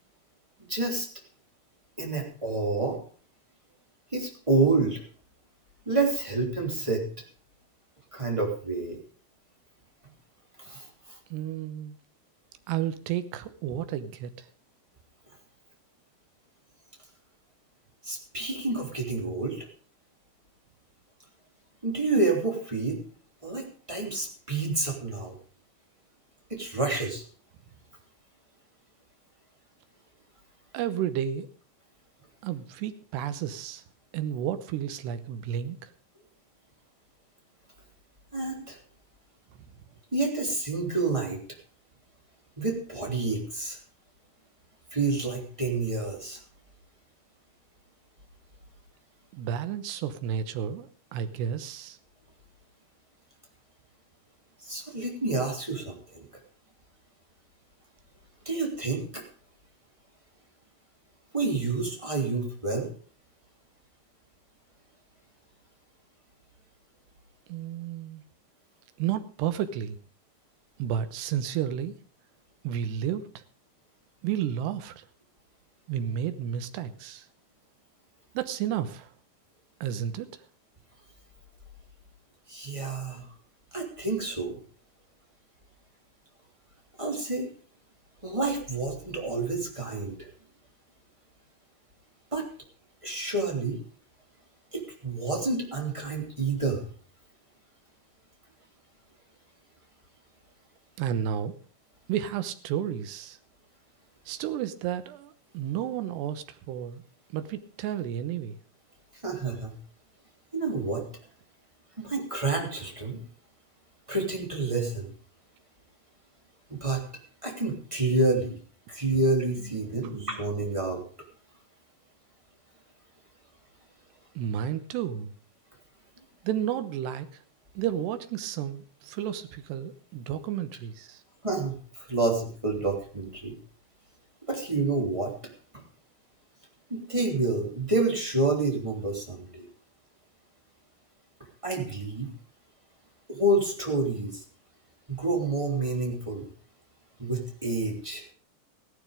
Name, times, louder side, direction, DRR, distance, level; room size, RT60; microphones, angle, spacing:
voice 1, 0.7-1.1 2.0-3.0 4.1-5.0 5.8-7.1 8.1-9.0 10.6-11.2 18.0-19.7 21.8-23.0 23.4-25.4 26.5-27.2 38.3-38.8 40.1-41.4 42.6-43.8 44.9-46.4 54.6-56.2 58.4-59.2 61.3-62.9 82.5-83.3 83.7-84.6 87.0-87.5 88.2-90.3 92.3-92.5 93.0-93.8 94.7-96.8 109.2-109.8 110.5-111.0 112.0-113.2 114.1-115.1 116.8-117.0 117.4-118.6 118.9-121.0 131.4-133.5 134.5-135.3 135.7-135.8 136.9-139.7 141.6-142.3 143.3-144.4 145.1-146.4 147.2-148.3, right 3 dB, 10° right, 1 dB, 2.6 m, -28 dB
voice 2, 11.3-12.0 12.7-14.5 30.7-31.5 32.4-33.8 34.1-35.9 49.3-52.0 67.5-68.2 69.0-70.0 70.8-71.9 72.6-73.4 74.2-75.0 75.9-77.3 78.3-79.1 79.8-80.3 101.0-101.5 102.1-103.4 104.3-107.0 107.3-108.6 119.6-119.8 120.0-120.4 124.4-125.3 126.4-127.3 127.8-131.2, right 10 dB, 90° right, 11 dB, 3.2 m, -32 dB
16.0 x 11.5 x 5.1 m, 0.42 s
omnidirectional pair, 4.8 m